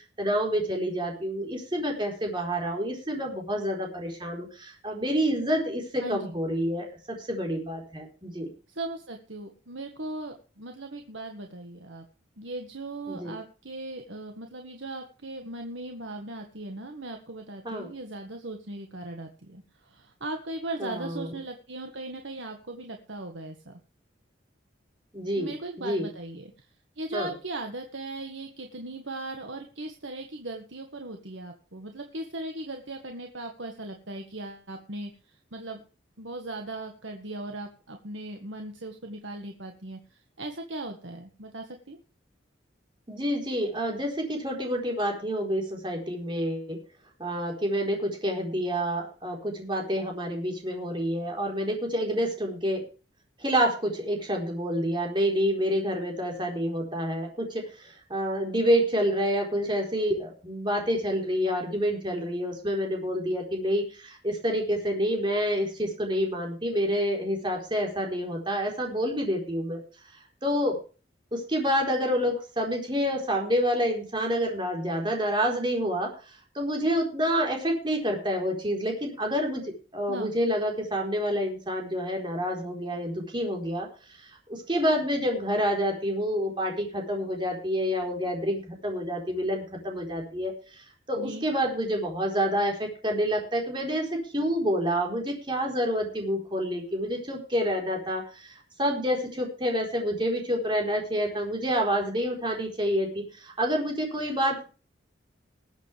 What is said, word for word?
तनाव में चली जाती हूँ, इससे मैं कैसे बाहर आऊँ? इससे मैं बहुत ज़्यादा परेशान हूँ। अ, मेरी इज़्ज़त इससे हाँ कम जी। हो रही है, सबसे बड़ी बात है। जी, समझ सकती हूँ। मेरे को मतलब एक बात बताइए आप, ये जो जी। आपके अ, मतलब ये जो आपके मन में ये भावना आती है ना, मैं आपको बताती हूँ, हाँ, ये ज़्यादा सोचने के कारण आती है। आप कई बार ज़्यादा सोचने हाँ। लगती हैं और कहीं न कहीं आपको भी लगता होगा ऐसा। जी, मेरे को एक बात जी। बताइए, ये जो हाँ। आपकी आदत है, ये कितनी बार और किस तरह की गलतियों पर होती है आपको? मतलब किस तरह की गलतियाँ करने पे आपको ऐसा लगता है कि आपने मतलब बहुत ज़्यादा कर दिया और आप अपने मन से उसको निकाल नहीं पाती हैं? ऐसा क्या होता है? बता सकती हैं? जी, जी। अ, जैसे कि छोटी-मोटी बात ही हो गई सोसाइटी में अ, कि मैंने कुछ कह दिया अ, कुछ बातें हमारे बीच में हो रही है और मैंने कुछ एगेनिस्ट उनके खिलाफ कुछ एक शब्द बोल दिया, नहीं, नहीं मेरे घर में तो ऐसा नहीं होता है। कुछ अ, डिबेट चल रहा है या कुछ ऐसी अ, बातें चल रही है, आर्गुमेंट चल रही है, उसमें मैंने बोल दिया कि नहीं, इस तरीके से नहीं, मैं इस चीज़ को नहीं मानती, मेरे हिसाब से ऐसा नहीं होता, ऐसा बोल भी देती हूँ मैं। तो उसके बाद अगर वो लोग समझे और सामने वाला इंसान अगर ना ज़्यादा नाराज़ नहीं हुआ, तो मुझे उतना इफ़ेक्ट नहीं करता है वो चीज़। लेकिन अगर मुझे अ, हाँ, मुझे लगा कि सामने वाला इंसान जो है नाराज़ हो गया या दुखी हो गया, उसके बाद मैं जब घर आ जाती हूँ, वो पार्टी खत्म हो जाती है या वो गैदरिंग खत्म हो जाती है, मिलन खत्म हो जाती है, तो जी, उसके बाद मुझे बहुत ज़्यादा इफ़ेक्ट करने लगता है कि मैंने ऐसे क्यों बोला? मुझे क्या ज़रूरत थी मुँह खोलने की? मुझे चुप के रहना था। सब जैसे चुप थे वैसे मुझे भी चुप रहना चाहिए था। मुझे आवाज़ नहीं उठानी चाहिए थी। अगर मुझे कोई बात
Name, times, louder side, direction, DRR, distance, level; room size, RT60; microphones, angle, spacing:
voice 1, 0.0-8.5 13.1-13.3 17.6-17.9 20.8-21.4 25.1-25.5 25.8-26.1 27.1-27.3 43.1-46.8 47.2-52.8 53.4-69.8 70.1-70.8 71.3-79.6 79.9-83.9 84.2-104.7, equal, 25° right, 1 dB, 4.2 m, -28 dB
voice 2, 6.0-6.4 8.7-12.0 12.4-23.8 25.4-26.5 27.0-35.1 35.5-35.8 36.2-42.0 80.1-80.3 91.2-91.5, right 2 dB, 80° right, 4 dB, 1.7 m, -38 dB
21.0 x 8.3 x 3.5 m, 0.35 s
head